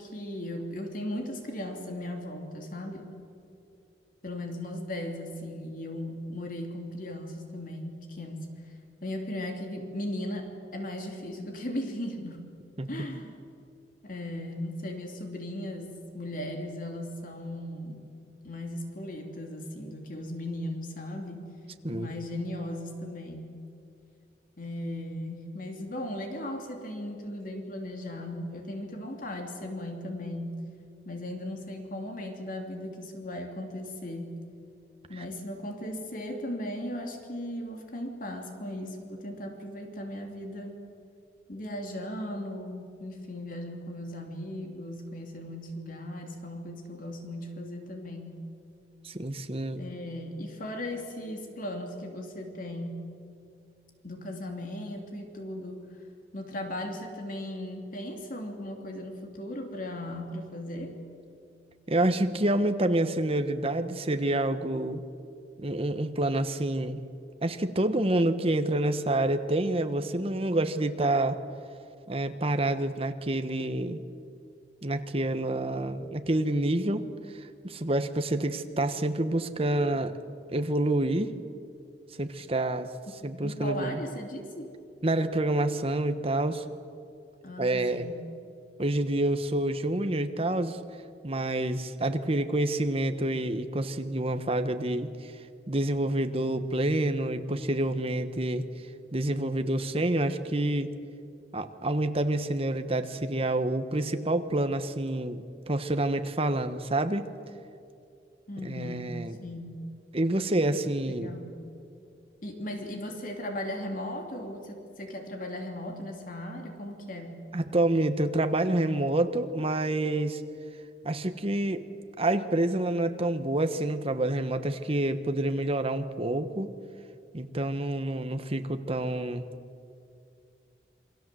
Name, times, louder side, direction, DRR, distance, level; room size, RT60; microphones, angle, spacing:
voice 1, 0.0-3.1 4.2-8.6 9.0-12.5 12.9-13.4 14.0-18.1 18.4-21.6 21.9-23.6 24.6-30.7 31.0-34.4 35.1-40.8 41.5-48.5 49.7-53.1 54.0-55.9 56.3-61.0 83.4-84.7 87.4-88.3 108.5-109.9 111.1-111.6 112.4-117.5, left 1 dB, 50° left, 3 dB, 3.1 m, -37 dB
voice 2, 49.0-49.8 61.9-65.0 65.6-67.0 67.4-71.4 72.1-74.0 74.8-77.0 77.3-80.1 80.5-81.3 82.2-82.9 83.2-84.0 85.0-86.6 87.6-88.0 88.8-90.8 91.2-95.3 95.7-98.7 99.1-100.9 101.5-107.3 108.6-109.4 110.1-111.3 117.5-120.4 121.0-121.8 122.2-126.7 127.3-129.4, right 1 dB, 35° right, 9 dB, 1.3 m, -28 dB
28.0 x 23.5 x 7.8 m, 2.5 s
head